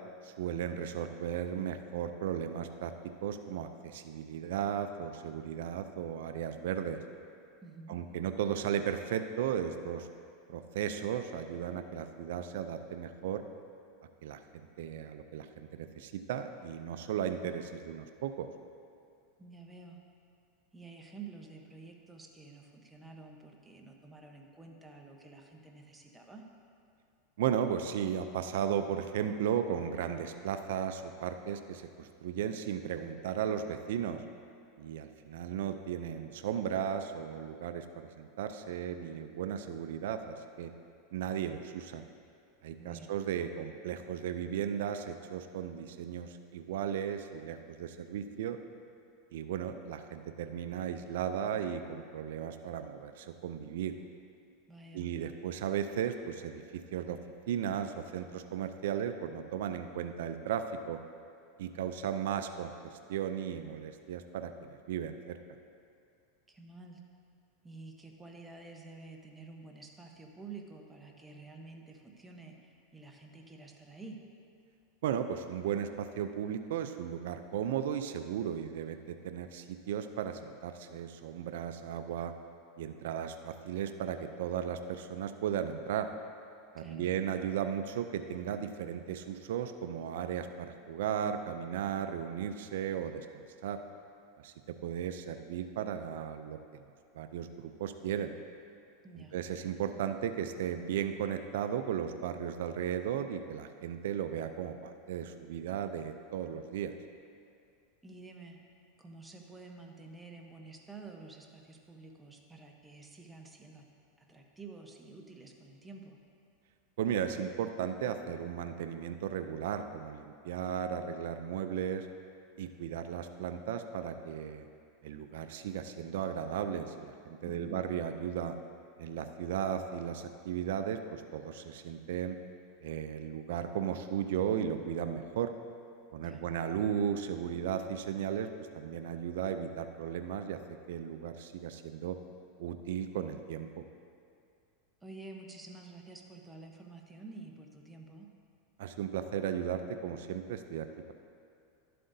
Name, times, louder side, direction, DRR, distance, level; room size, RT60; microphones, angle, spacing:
voice 1, 0.2-2.9 3.2-7.0 7.9-10.1 10.5-13.4 14.2-18.5 27.4-34.2 34.8-40.7 41.1-42.0 42.6-48.6 49.3-54.0 54.9-57.2 57.5-61.0 61.6-65.4 75.0-82.3 82.8-86.1 86.7-93.8 94.4-96.6 97.1-98.3 99.3-106.9 117.0-122.1 122.6-124.7 125.0-128.6 129.0-132.4 132.8-135.5 136.1-140.6 140.9-142.2 142.6-143.8 148.8-151.1, right 9 dB, 75° right, 9 dB, 0.4 m, -35 dB
voice 2, 7.6-8.0 19.4-20.0 20.7-26.5 42.8-43.1 54.7-55.1 66.5-67.0 67.6-74.2 86.8-87.1 99.0-99.3 108.0-108.6 109.0-113.8 114.3-116.2 127.4-127.8 136.2-136.4 145.0-148.3, right 3 dB, 10° right, 1 dB, 0.9 m, -50 dB
12.0 x 7.6 x 2.7 m, 2.4 s
supercardioid pair, 125°, 0 cm